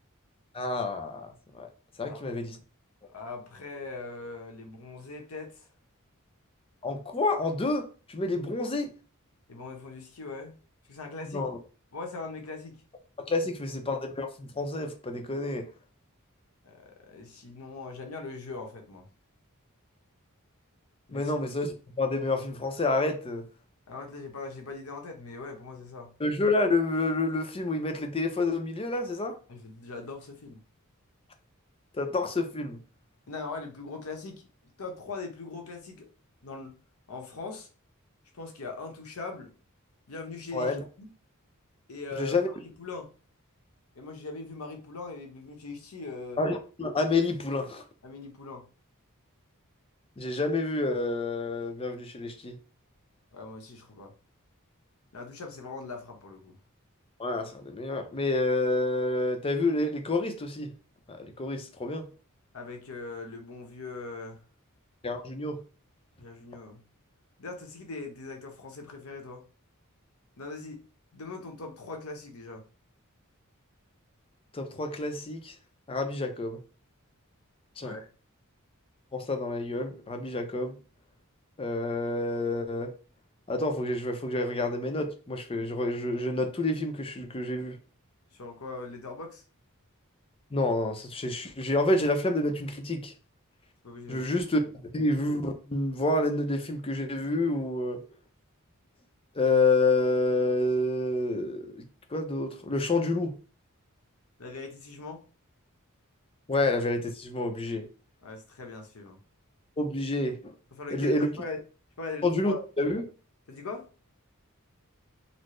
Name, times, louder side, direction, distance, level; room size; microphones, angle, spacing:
voice 1, 0.5-1.7 2.0-2.6 6.8-8.9 11.3-11.5 13.2-15.7 21.1-23.4 26.2-29.4 31.9-32.8 40.5-40.8 42.2-42.5 46.4-47.8 50.2-52.6 57.2-60.7 61.1-62.1 65.0-65.6 74.5-75.5 75.9-76.6 77.8-78.0 79.1-80.8 81.6-82.9 83.5-87.8 90.5-93.1 94.1-98.0 99.3-101.8 102.1-103.4 106.5-107.9 109.8-110.5 110.9-111.3 112.2-113.0, left 2 dB, 25° left, 0.5 m, -28 dB
voice 2, 3.1-5.7 8.3-8.5 9.5-10.5 10.9-11.5 11.9-12.8 16.6-19.1 21.1-21.3 23.9-26.1 29.5-30.6 33.3-34.5 34.8-36.1 36.4-36.8 37.1-37.7 38.3-39.5 40.1-41.1 41.9-43.1 43.9-46.4 48.0-48.6 53.3-54.1 55.1-56.6 62.5-64.4 66.2-66.8 67.4-69.4 70.4-70.8 71.1-72.6 77.8-78.1 88.3-89.4 93.8-94.3 104.4-105.3 108.2-109.2 110.7-111.6 112.0-112.6 113.5-113.8, left 3 dB, 80° left, 0.9 m, -41 dB
4.1 x 2.0 x 3.1 m
head